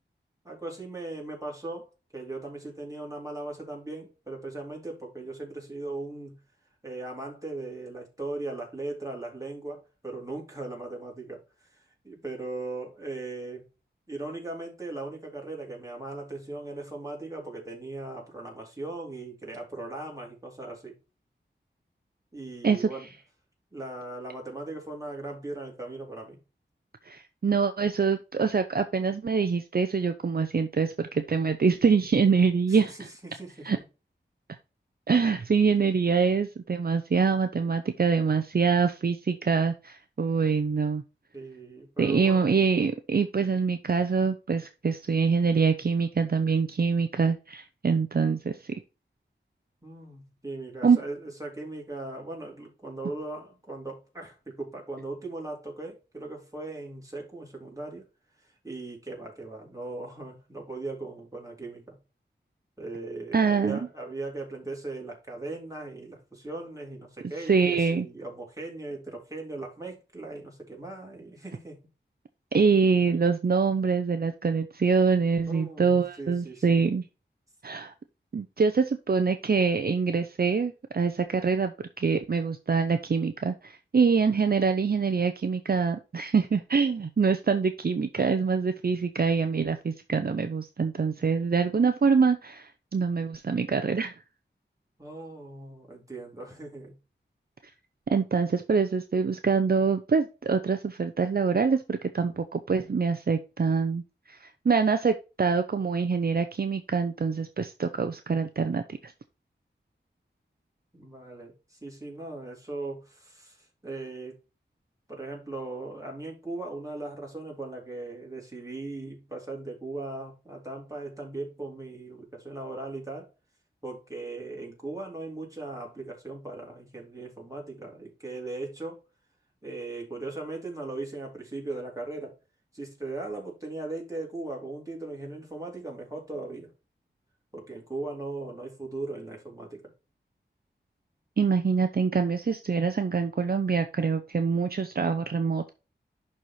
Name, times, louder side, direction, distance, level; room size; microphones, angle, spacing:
voice 1, 0.4-6.4 6.8-13.6 14.1-21.0 22.3-23.1 23.7-26.4 32.7-33.8 41.3-42.4 49.8-58.1 58.4-62.0 62.8-71.8 75.5-76.8 95.0-97.0 102.3-102.4 110.9-114.4 115.1-123.3 123.8-129.0 129.6-132.4 132.7-136.7 137.5-139.9, right 2 dB, 15° right, 3.9 m, -38 dB
voice 2, 27.1-32.9 33.6-33.8 35.1-41.0 42.0-48.7 50.8-51.0 63.3-63.8 67.4-68.1 72.5-77.0 77.6-77.9 78.3-94.2 98.1-104.0 104.3-109.1 141.4-145.7, right 5 dB, 55° right, 0.6 m, -25 dB
11.0 x 4.3 x 3.0 m
wide cardioid pair, 80°, 19 cm